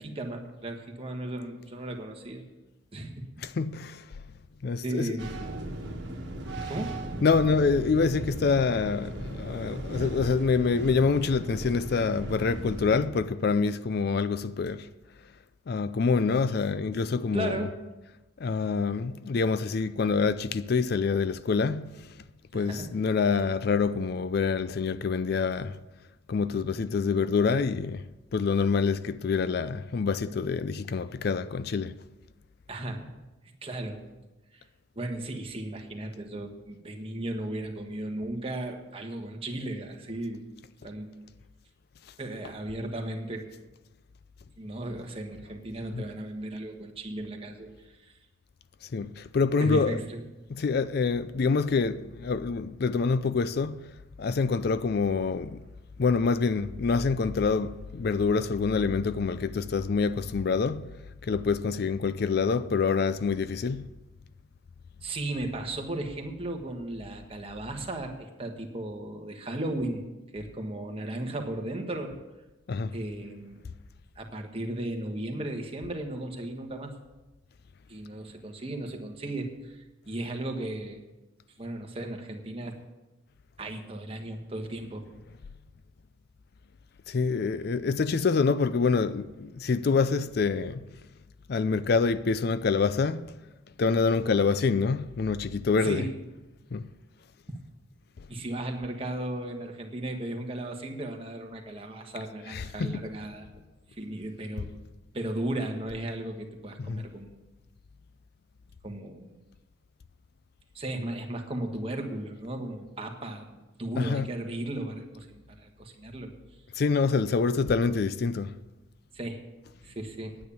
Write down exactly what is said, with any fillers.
jícama. La jícama no, yo, yo no la conocía. es, sí. es... ¿Cómo? No, no, iba a decir que está... Uh, o sea, o sea me, me, me llama mucho la atención esta barrera cultural, porque para mí es como algo súper uh, común, ¿no? O sea, incluso como... Claro. Uh, digamos así, cuando era chiquito y salía de la escuela, pues no era raro como ver al señor que vendía como tus vasitos de verdura y pues lo normal es que tuviera la, un vasito de, de jícama picada con chile. Ajá, claro. Bueno, sí, sí, imagínate, yo de niño no hubiera comido nunca algo con chile, así, tan eh, abiertamente. No, o sea, en Argentina no te van a vender algo con chile en la calle. Sí, pero por ejemplo, sí, eh, digamos que, retomando un poco esto, has encontrado como, bueno, más bien, no has encontrado verduras o algún alimento como el que tú estás muy acostumbrado, que lo puedes conseguir en cualquier lado, pero ahora es muy difícil. Sí, me pasó, por ejemplo, con la calabaza, esta tipo de Halloween, que es como naranja por dentro. Ajá. Eh, a partir de noviembre, diciembre, no conseguí nunca más. Y no se consigue, no se consigue. Y es algo que, bueno, no sé, en Argentina hay todo el año, todo el tiempo. Sí, está chistoso, ¿no? Porque, bueno, si tú vas este, al mercado y pides una calabaza, te van a dar un calabacín, ¿no? Uno chiquito verde. Sí. ¿No? Y si vas al mercado en Argentina y pedís un calabacín, te van a dar una calabaza naranja alargada, pero, pero dura, no es algo que te puedas comer como... como sí, es más, es más como tubérculo, ¿no? Como papa duro, hay que hervirlo para, para cocinarlo. Sí, no, o sea, el sabor es totalmente distinto. Sí, sí, sí.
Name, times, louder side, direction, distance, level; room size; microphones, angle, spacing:
voice 1, 0.0-2.4 2.9-3.3 4.8-5.5 6.6-7.0 17.3-17.7 22.5-22.9 32.7-33.1 33.6-34.0 34.5-34.6 34.9-40.4 40.8-41.2 42.2-43.5 44.6-48.2 49.6-50.3 65.0-70.0 70.3-72.1 72.9-73.6 74.1-76.9 77.9-81.0 81.6-82.7 83.6-85.0 95.8-96.1 97.5-97.6 98.3-103.4 103.9-104.7 105.1-107.4 108.8-109.3 110.7-113.5 113.8-116.4 119.1-119.4 119.8-120.4, right 1 dB, 30° right, 1.4 m, -35 dB
voice 2, 3.4-4.1 4.6-5.2 7.2-14.9 15.7-17.7 18.4-22.2 22.5-25.8 26.3-28.1 28.3-32.0 42.4-42.6 45.9-46.1 48.8-50.0 50.5-55.7 56.0-63.9 72.7-73.0 87.1-90.8 91.5-93.4 93.8-96.1 96.7-96.9 102.4-103.1 106.8-107.1 114.0-114.3 116.7-118.6, left 4 dB, 50° left, 0.4 m, -26 dB
sound 1, 5.2-13.0, right 1 dB, 55° right, 1.6 m, -37 dB
10.0 x 9.5 x 6.9 m
head